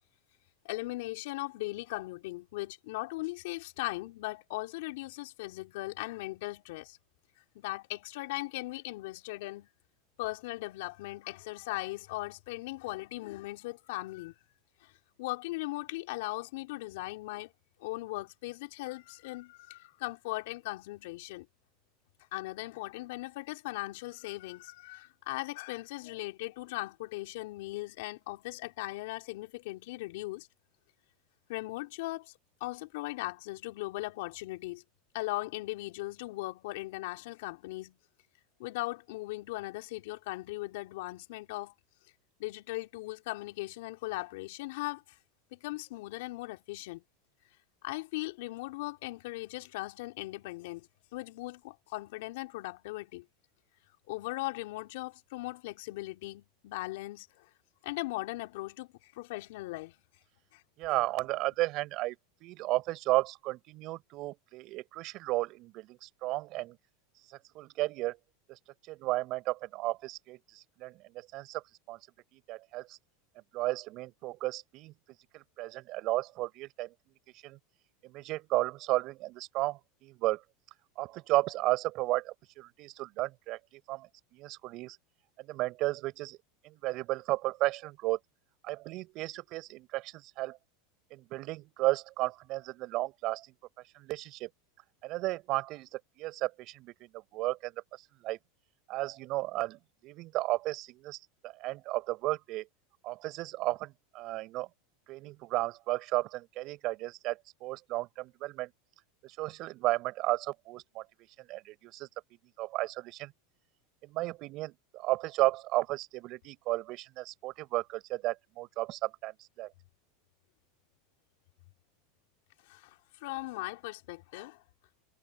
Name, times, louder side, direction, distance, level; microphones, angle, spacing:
voice 1, 0.6-7.0 7.5-9.7 10.2-14.3 14.8-14.9 15.2-17.5 17.8-21.5 22.3-30.5 31.5-32.3 32.6-34.8 35.1-38.0 38.6-41.7 42.4-45.0 45.5-47.0 47.8-53.3 54.1-57.5 57.8-59.9 60.5-60.6 122.7-124.6, left 20 dB, 70° left, 4.5 m, -38 dB
voice 2, 60.8-66.8 67.5-68.2 68.5-68.6 68.9-71.6 71.9-72.0 72.3-73.0 73.5-74.9 75.3-76.9 77.4-77.6 78.0-80.4 81.0-85.0 85.4-86.4 86.6-88.2 88.6-90.6 91.1-93.5 93.9-94.5 95.0-97.7 98.2-98.4 98.9-101.2 101.4-102.7 103.0-104.7 105.1-108.7 109.2-112.1 112.6-113.3 114.0-119.7, right 18 dB, 45° right, 7.2 m, -34 dB
supercardioid pair, 130°, 0 cm